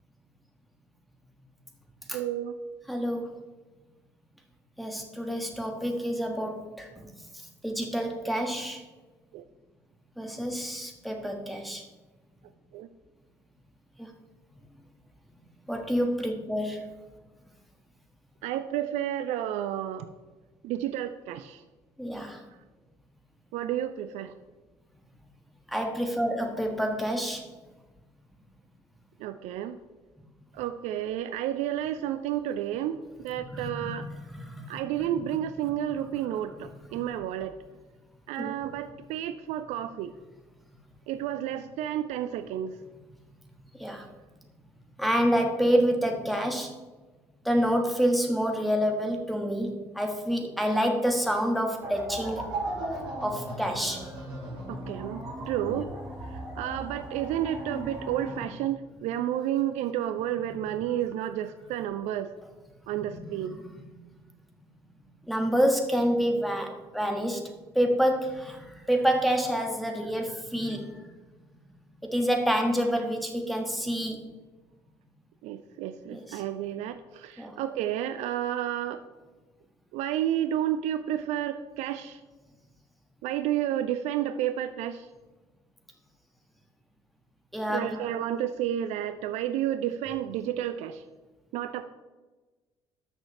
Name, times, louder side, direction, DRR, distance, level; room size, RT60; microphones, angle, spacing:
voice 1, 2.1-2.5 9.3-9.4 12.7-12.9 18.4-20.1 20.6-21.6 23.5-24.3 29.2-29.8 30.5-34.1 34.7-37.6 38.3-40.1 41.1-42.7 54.5-55.2 55.5-55.9 56.6-62.3 62.9-63.6 75.4-79.0 79.9-82.2 83.2-85.1 87.7-91.0 91.5-91.8, right 11 dB, 55° right, 10 dB, 0.4 m, -31 dB
voice 2, 2.9-3.3 4.8-7.1 7.6-8.8 10.2-11.8 14.0-14.1 15.7-16.9 22.0-22.4 25.7-27.5 33.5-34.8 35.1-35.4 36.6-37.0 38.4-38.6 43.7-44.1 45.0-46.7 47.4-52.5 53.2-54.1 55.7-55.8 63.0-63.8 65.3-71.1 72.0-74.2 76.1-76.4 77.4-77.6 87.5-88.1, equal, ahead, 2 dB, 1.5 m, -28 dB
sound 1, 51.8-58.5, right 1 dB, 70° right, 2.6 m, -37 dB
13.0 x 6.2 x 3.1 m, 1.2 s
figure-of-eight pair, 50°, 14 cm